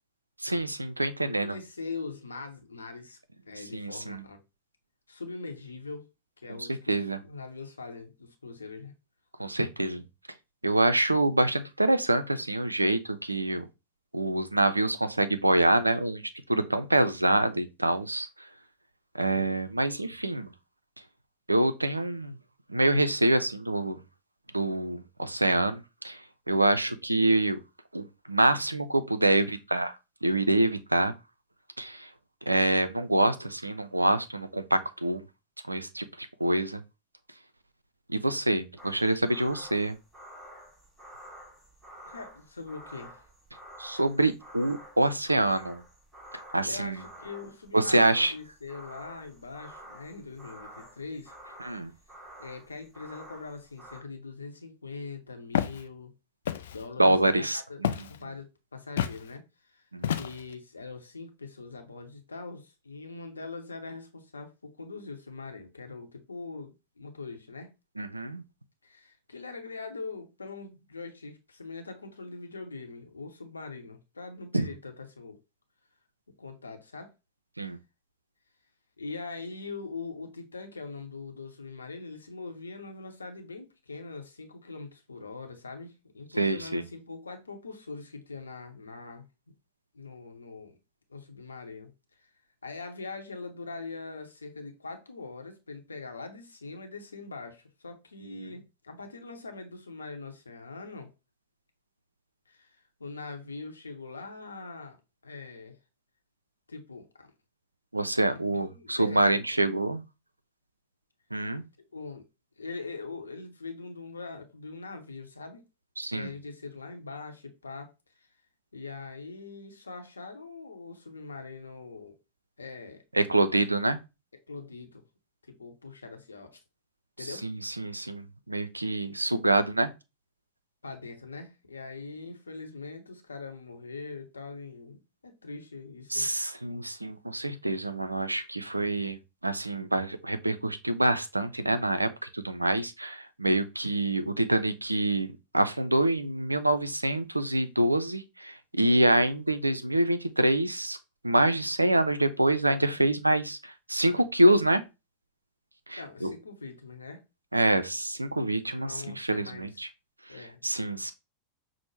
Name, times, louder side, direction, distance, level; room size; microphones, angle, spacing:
voice 1, 0.4-1.6 3.7-4.2 6.7-7.2 9.4-10.0 10.6-13.7 14.1-16.2 16.5-18.3 19.2-20.5 21.5-22.4 22.7-24.0 24.5-26.2 26.5-27.6 27.9-29.9 30.2-31.1 31.8-32.1 32.5-35.2 35.7-36.8 38.1-39.9 43.8-45.8 46.5-47.0 47.7-48.3 51.6-51.9 57.0-57.9 59.9-60.2 68.0-68.4 74.5-74.7 77.6-77.8 86.4-86.8 107.9-110.0 111.3-111.6 116.0-116.3 123.1-124.0 127.4-129.9 136.1-139.2 139.4-142.1 142.3-151.0 151.2-154.8 155.9-156.3 157.5-159.9 160.6-161.1, right 1 dB, 85° right, 0.4 m, -26 dB
voice 2, 1.4-3.2 3.5-4.4 5.1-6.1 6.4-8.9 42.1-43.3 46.6-51.3 52.4-56.1 56.7-57.8 58.1-67.7 68.8-75.4 76.4-77.1 79.0-89.3 89.9-90.8 91.1-91.9 92.2-92.3 92.6-101.1 102.5-105.0 105.2-105.8 106.7-107.3 108.3-109.4 111.9-112.2 112.6-115.7 116.1-117.9 118.2-118.3 118.7-122.2 122.6-123.0 124.5-125.0 125.5-126.6 127.2-127.5 130.8-136.3 149.8-149.9 156.0-157.2 158.8-159.9 160.3-160.6, left 4 dB, 75° left, 0.8 m, -42 dB
sound 1, 38.8-54.0, right 1 dB, ahead, 2.4 m, -49 dB
Walk footsteps, 55.5-55.8 56.4-56.8 57.8-58.2 59.0-59.2 60.0-60.5, left 10 dB, 60° left, 0.3 m, -29 dB
5.9 x 2.0 x 3.1 m
figure-of-eight pair, 90°, 0 cm